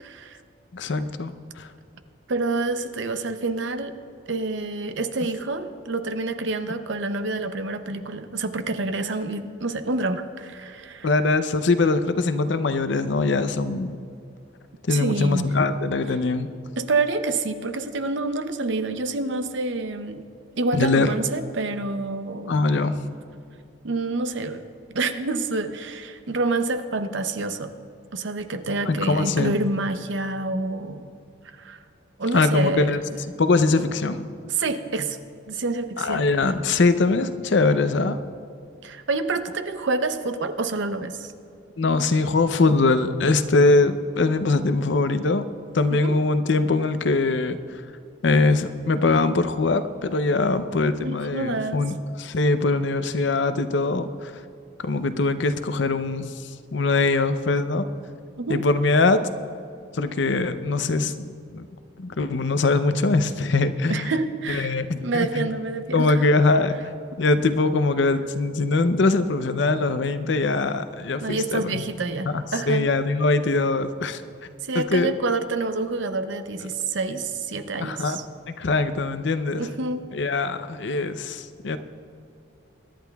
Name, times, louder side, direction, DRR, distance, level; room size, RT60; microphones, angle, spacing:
voice 1, 0.0-0.4 2.3-3.9 4.3-11.1 14.9-15.5 16.8-20.3 20.6-22.5 23.8-24.6 24.9-27.7 28.1-31.1 31.4-31.8 32.2-33.0 34.5-35.2 35.5-36.5 38.8-41.3 45.9-46.2 51.0-51.8 58.4-58.6 63.9-64.8 65.0-66.3 71.2-72.9 74.6-78.2 79.5-80.0, right 3 dB, 65° right, 9 dB, 0.6 m, -27 dB
voice 2, 0.7-1.7 11.0-14.0 14.9-16.5 20.7-21.1 22.5-23.0 28.9-29.6 32.3-33.0 33.4-34.2 36.0-38.2 41.8-45.5 45.7-47.8 48.2-54.3 54.8-57.9 58.5-59.2 59.9-61.6 62.0-64.1 64.5-65.6 65.9-66.7 67.2-71.8 72.3-74.2 74.7-75.1 77.8-78.2 78.5-79.7 80.1-81.8, left 3 dB, 65° left, 10 dB, 0.6 m, -22 dB
22.5 x 11.0 x 2.3 m, 2.4 s
head